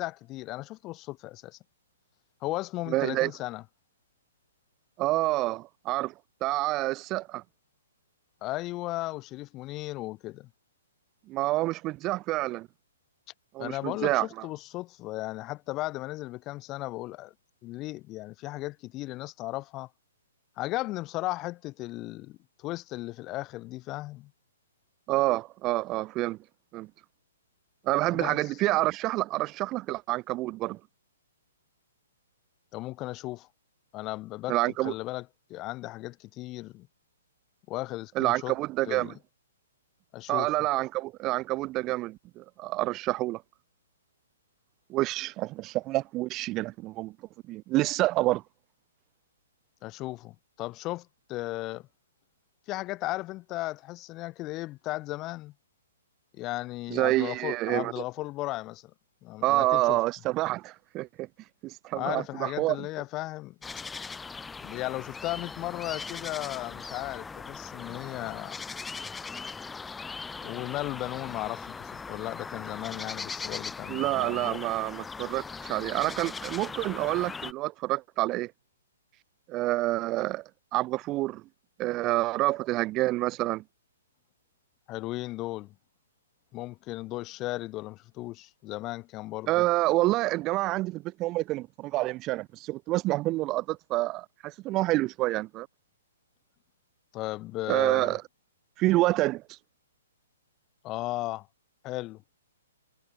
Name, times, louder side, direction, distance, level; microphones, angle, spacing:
voice 1, 0.0-1.6 2.4-3.6 8.4-10.5 13.6-17.3 17.6-19.9 20.6-24.3 28.1-28.5 32.7-33.5 33.9-34.5 34.8-35.2 35.5-36.9 37.7-38.5 38.9-39.1 40.1-40.5 49.8-51.8 52.7-55.5 56.3-58.9 59.2-60.0 61.9-63.6 64.6-68.6 70.4-74.6 84.9-85.7 86.5-89.6 97.1-98.1 100.8-101.5 101.8-102.2, left 18 dB, 25° left, 0.6 m, -36 dB
voice 2, 2.9-3.3 5.0-6.1 6.4-7.4 11.3-12.7 13.5-14.5 25.1-26.4 26.7-26.9 27.8-30.8 34.5-34.9 38.2-39.1 40.3-43.4 44.9-47.1 47.5-48.4 56.9-57.9 59.4-61.3 61.6-62.9 73.9-78.5 79.5-80.4 80.7-81.4 81.8-83.6 89.5-95.7 97.7-98.2 98.8-99.6, right 18 dB, 25° right, 0.8 m, -28 dB
sound 1, 63.6-77.5, left 4 dB, 10° left, 1.2 m, -39 dB
hypercardioid pair, 155°, 0 cm